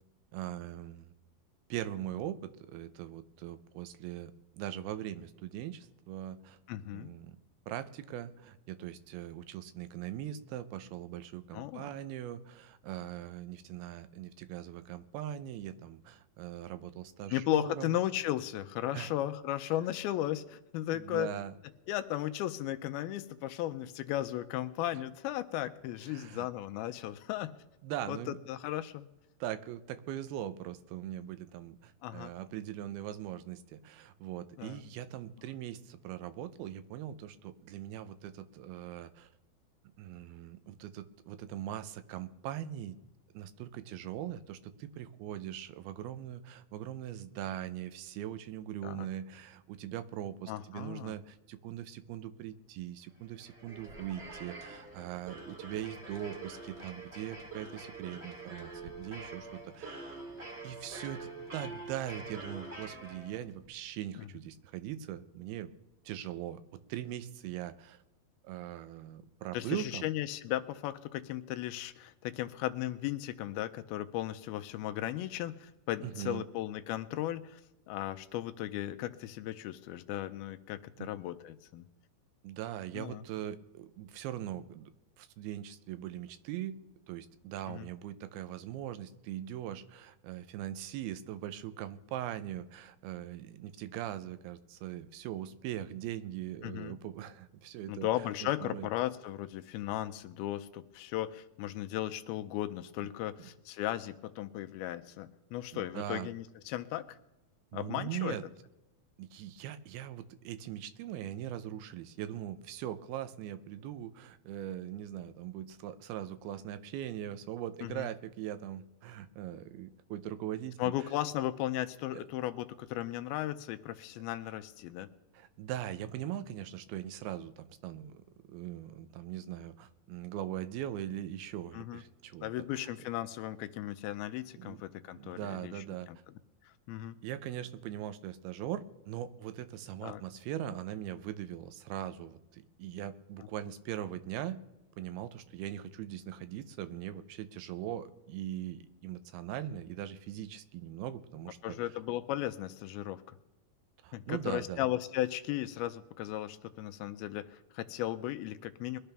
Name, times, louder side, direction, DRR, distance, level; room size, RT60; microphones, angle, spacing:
voice 1, 0.3-1.1 1.7-6.6 6.9-7.4 7.7-17.9 18.9-19.1 20.9-21.5 26.1-26.5 27.8-28.4 29.4-39.3 40.0-43.0 43.3-60.2 60.6-65.7 66.1-66.6 66.9-68.0 68.4-70.1 76.0-76.5 81.0-81.1 82.4-84.9 85.2-86.8 87.1-98.9 103.4-103.5 105.7-106.3 107.7-108.4 109.2-121.1 122.1-122.2 125.3-132.9 134.6-134.8 135.1-136.1 137.2-144.6 145.0-151.8 154.0-154.9, right 12 dB, 90° right, 12 dB, 2.7 m, -41 dB
voice 2, 6.7-7.1 11.5-11.9 17.3-21.3 21.9-27.5 28.1-28.2 28.5-29.1 32.0-32.3 34.6-34.8 48.8-49.1 50.5-51.2 64.2-64.3 69.5-77.6 77.9-81.8 83.0-83.2 87.7-87.9 96.6-97.0 97.9-107.1 107.7-108.4 117.8-118.1 120.8-125.1 131.7-132.0 132.4-135.8 136.9-137.2 140.0-140.2 151.6-153.4 154.1-159.0, left 14 dB, 90° left, 9 dB, 2.5 m, -36 dB
toy-guitar-playing, 53.2-63.7, right 3 dB, 30° right, 1.3 m, -46 dB
22.0 x 12.0 x 3.4 m, 1.0 s
omnidirectional pair, 4.3 m